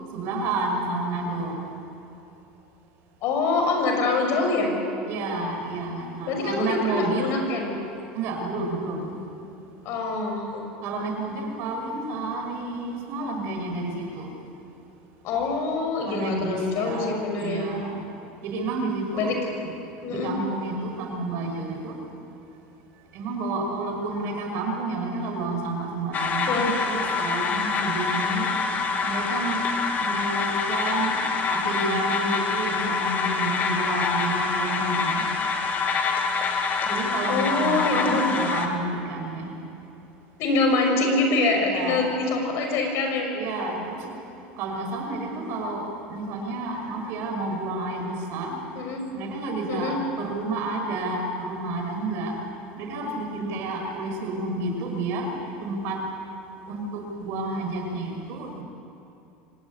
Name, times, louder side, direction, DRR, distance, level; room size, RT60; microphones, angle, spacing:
voice 1, 0.1-1.6 5.0-7.3 8.1-9.2 10.8-14.3 16.0-18.0 18.4-19.4 19.6-19.7 20.1-22.0 23.1-28.5 29.0-29.6 30.0-31.2 31.5-35.3 36.9-39.5 41.6-42.0 43.3-44.0 44.6-48.6 49.1-52.4 52.8-56.0 56.7-58.6, right 2 dB, 60° right, 2 dB, 5.8 m, -30 dB
voice 2, 3.2-4.7 6.3-7.8 9.8-10.7 15.2-17.7 19.1-19.5 20.0-20.3 26.5-26.8 37.3-38.3 40.4-43.3 48.7-49.1 49.7-50.0, left 3 dB, 60° left, 3 dB, 6.2 m, -25 dB
sound 1, 26.1-38.7, left 5 dB, 35° left, 2.5 m, -26 dB
25.0 x 17.5 x 9.9 m, 2.8 s
supercardioid pair, 120°, 5 cm